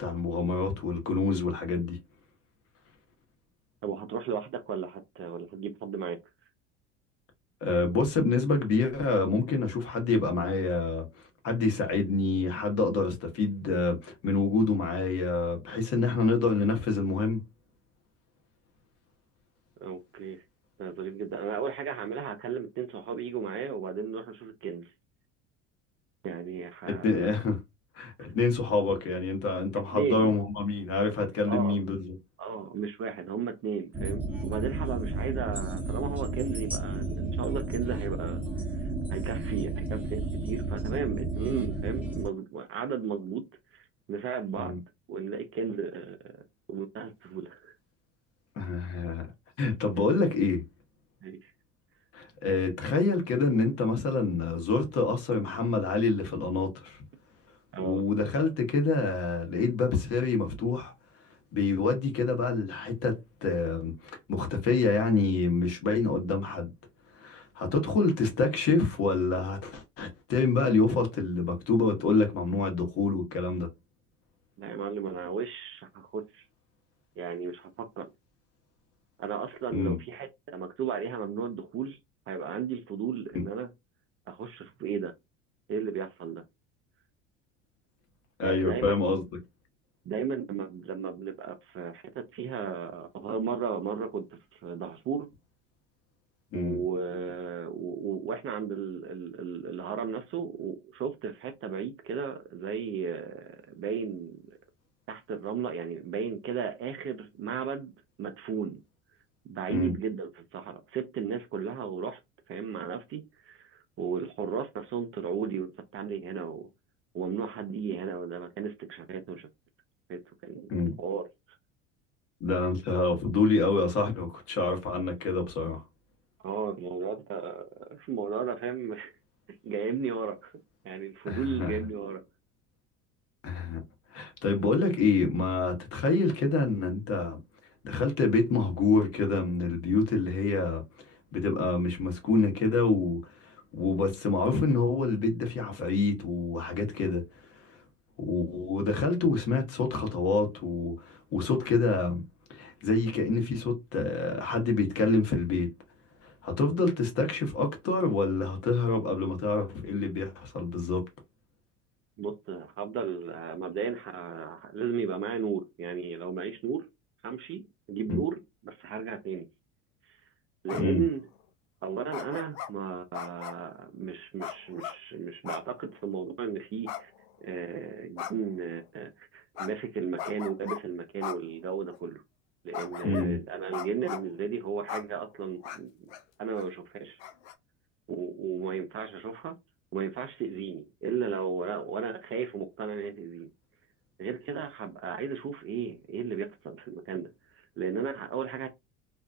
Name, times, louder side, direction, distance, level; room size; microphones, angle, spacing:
voice 1, 0.0-2.0 7.6-11.1 11.4-17.4 26.9-27.6 28.0-32.2 44.6-44.8 48.6-49.3 49.6-50.6 52.1-57.0 57.8-60.9 61.5-63.9 64.3-66.7 67.1-73.7 79.7-80.0 83.3-83.4 88.4-89.2 96.5-96.8 109.7-109.9 120.7-121.0 122.4-125.8 131.3-131.8 133.4-133.8 134.1-137.4 137.8-140.8 141.3-147.2 147.7-147.8 148.2-152.2 152.5-155.7 156.2-161.0 168.1-168.2 170.8-171.0 183.0-183.4, left 3 dB, 45° left, 1.1 m, -27 dB
voice 2, 3.8-6.2 19.8-20.4 20.8-24.9 26.2-27.3 29.9-30.3 31.5-31.8 32.4-38.4 39.1-43.8 44.1-44.8 45.1-46.4 46.7-47.7 51.2-51.5 57.7-58.0 74.6-76.4 77.2-78.1 79.2-82.0 82.3-83.7 84.3-85.1 85.7-86.4 88.4-89.1 90.1-95.3 96.5-104.6 105.1-107.9 108.2-108.8 109.4-112.2 112.5-113.7 114.0-116.7 117.1-119.5 120.1-120.6 121.0-121.3 126.4-129.1 129.6-130.5 130.8-132.2 162.2-166.9 167.2-169.5 170.6-171.2 171.8-177.1 177.4-182.2 182.6-186.1 186.4-187.2 188.1-189.6 189.9-193.5 194.2-197.3 197.8-198.7, right 7 dB, 40° right, 0.6 m, -35 dB
sound 1, 33.9-42.3, right 2 dB, 5° right, 1.0 m, -32 dB
sound 2, 170.7-171.0 172.1-172.7 173.1-173.7 174.4-175.0 175.4-175.7 176.0-176.1 176.8-177.6 178.2-178.5 179.6-179.7 180.2-180.8 181.2-181.4 181.9-182.0 182.7-183.3 183.7-184.3 184.9-185.0 185.6-185.8 186.1-186.2 186.5-186.6 187.2-187.5, left 10 dB, 85° left, 0.5 m, -38 dB
2.6 x 2.3 x 2.2 m
hypercardioid pair, 90°, 33 cm